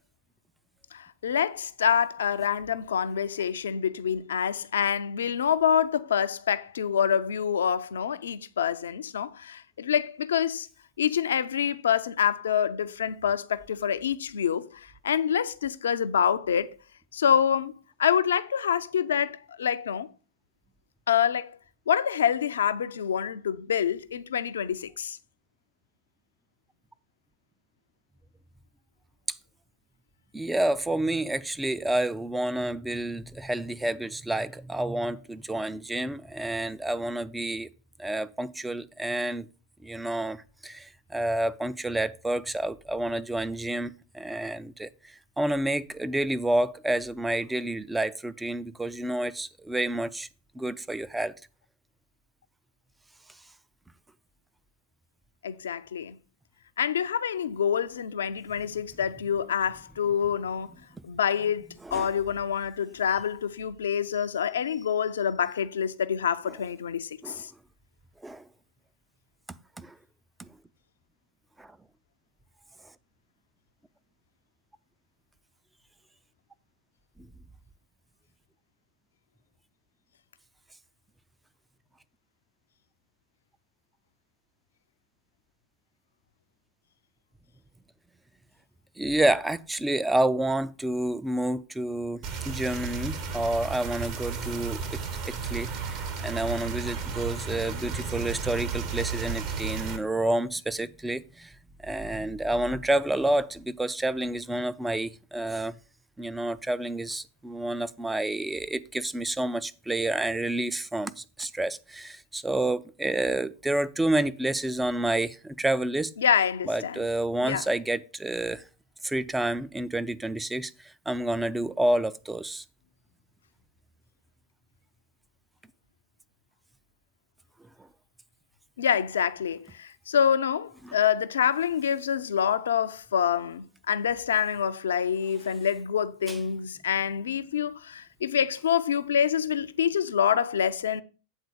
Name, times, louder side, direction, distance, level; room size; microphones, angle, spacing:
voice 1, 0.9-10.7 11.0-16.8 17.1-17.7 18.0-20.1 21.1-21.6 21.9-25.2 55.4-56.2 56.8-60.7 61.0-67.5 116.2-117.0 117.4-117.7 128.8-141.0, left 8 dB, 65° left, 0.4 m, -26 dB
voice 2, 30.3-37.7 38.0-39.5 39.8-50.3 50.5-51.4 61.8-62.1 67.2-67.4 68.2-68.5 69.8-69.9 71.6-71.8 89.0-95.0 95.3-101.5 101.8-105.8 106.2-116.1 116.7-118.6 119.0-122.6 130.9-131.0 136.3-136.4, right 1 dB, 5° right, 0.4 m, -29 dB
sound 1, 92.2-100.0, right 5 dB, 40° right, 1.1 m, -33 dB
8.1 x 4.0 x 6.2 m
figure-of-eight pair, 90°, 0 cm